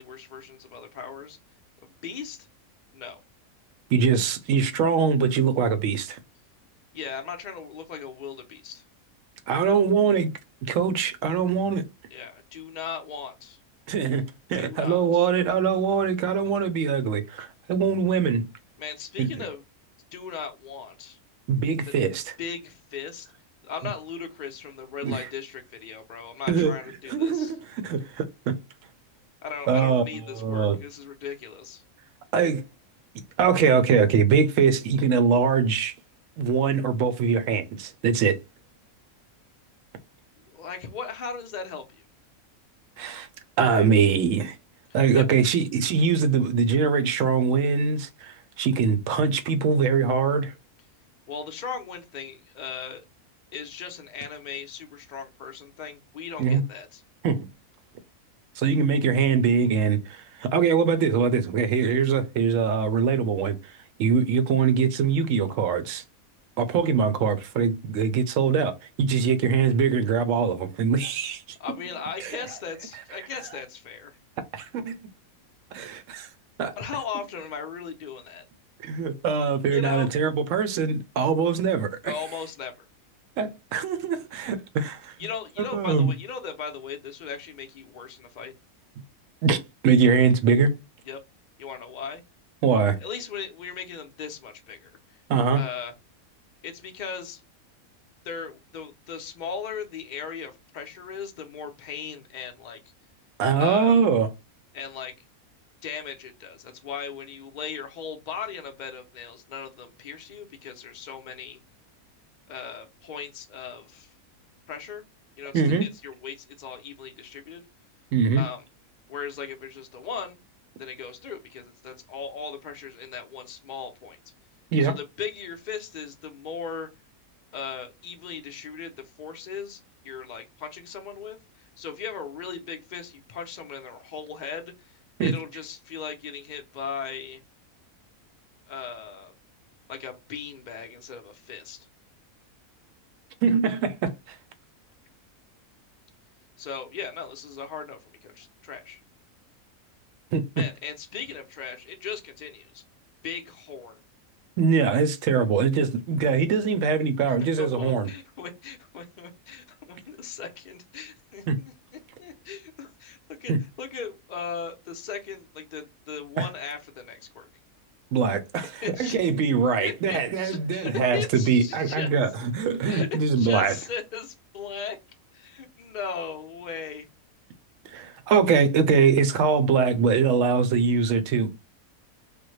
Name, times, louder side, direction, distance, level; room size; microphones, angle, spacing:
voice 1, 0.0-1.4 2.0-2.5 2.9-3.2 6.9-8.8 12.1-13.6 14.5-15.2 18.8-19.6 20.1-21.2 21.9-22.0 22.4-23.3 23.6-27.5 29.4-31.8 40.5-42.0 45.1-45.2 51.3-53.0 53.5-57.0 71.6-74.2 76.8-78.5 79.7-80.1 82.0-82.9 85.2-88.5 91.1-91.2 91.6-92.2 93.0-95.2 95.6-95.9 96.6-97.4 98.2-102.8 103.5-104.0 104.7-105.1 105.8-111.6 112.5-114.1 114.7-115.0 115.4-117.6 118.4-118.6 119.1-120.4 120.8-124.2 124.8-126.9 127.5-137.4 138.7-139.3 139.9-141.9 146.6-149.0 150.6-152.8 153.2-154.0 157.4-161.7 162.2-167.5 168.8-169.2 169.8-172.1 172.9-173.1 173.4-175.0 175.3-177.1, left 6 dB, 55° left, 0.5 m, -37 dB
voice 2, 3.9-6.2 9.5-10.3 10.6-11.9 13.9-14.2 14.5-18.5 19.2-19.4 21.5-22.3 25.0-25.3 26.5-26.7 27.1-28.6 29.7-30.8 32.3-32.6 33.4-35.9 36.4-38.4 43.0-43.3 43.6-44.6 44.9-50.5 56.4-56.6 57.2-57.5 58.6-63.7 64.0-66.0 66.6-71.4 72.2-72.3 74.5-75.0 75.7-76.3 76.6-76.7 78.8-82.1 83.4-85.1 85.7-86.1 89.4-90.7 92.6-93.0 95.3-95.6 103.4-104.3 115.5-115.9 118.1-118.4 124.7-125.0 135.2-135.3 143.4-144.4 150.3-150.4 154.6-158.1 161.5-161.6 163.5-163.6 166.4-166.5 168.1-173.8 177.9-181.6, right 6 dB, 65° right, 0.9 m, -23 dB
3.3 x 2.1 x 3.1 m
omnidirectional pair, 1.5 m